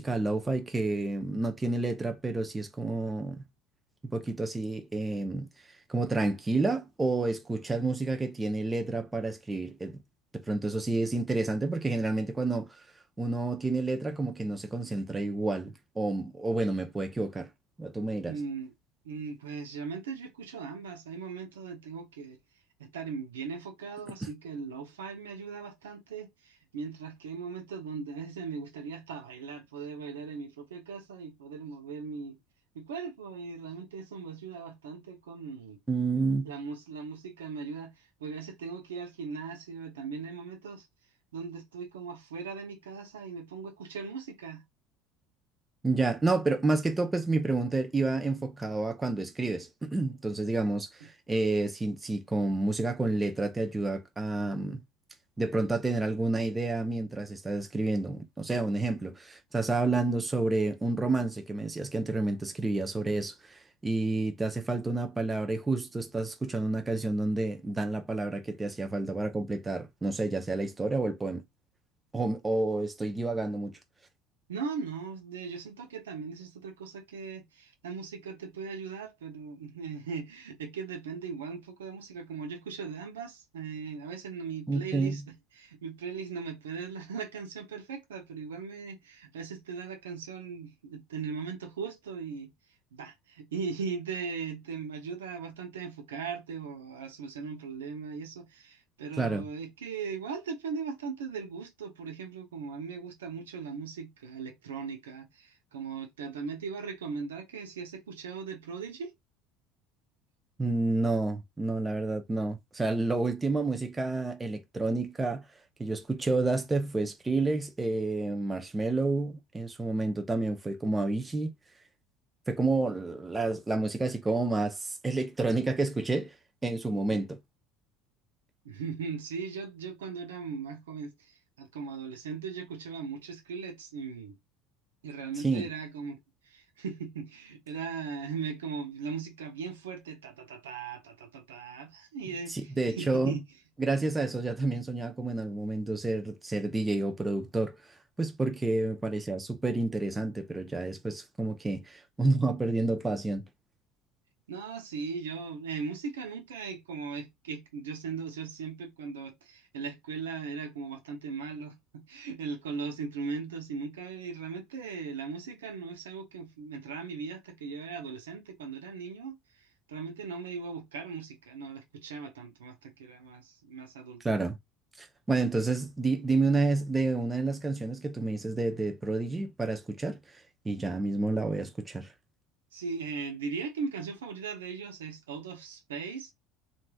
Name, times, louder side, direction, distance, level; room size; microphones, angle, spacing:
voice 1, 0.0-3.4 4.1-5.5 5.9-10.0 10.3-12.7 13.2-17.5 17.8-18.3 35.9-36.5 45.8-54.8 55.4-71.4 72.1-73.7 84.7-85.2 99.2-99.4 110.6-115.4 115.8-121.5 122.5-126.3 126.6-127.3 135.4-135.7 142.5-143.4 143.8-147.8 148.2-153.5 174.2-174.6 175.0-180.2 180.6-182.1, right 2 dB, 20° right, 0.7 m, -29 dB
voice 2, 18.3-18.7 19.0-22.4 22.8-32.4 32.7-35.8 36.4-37.9 38.2-40.9 41.3-44.6 74.5-92.5 92.9-109.1 127.1-127.2 128.6-134.3 135.0-136.2 136.4-143.4 154.5-174.2 182.7-186.3, right 5 dB, 85° right, 0.8 m, -39 dB
3.0 x 2.7 x 2.3 m
hypercardioid pair, 75°, 0 cm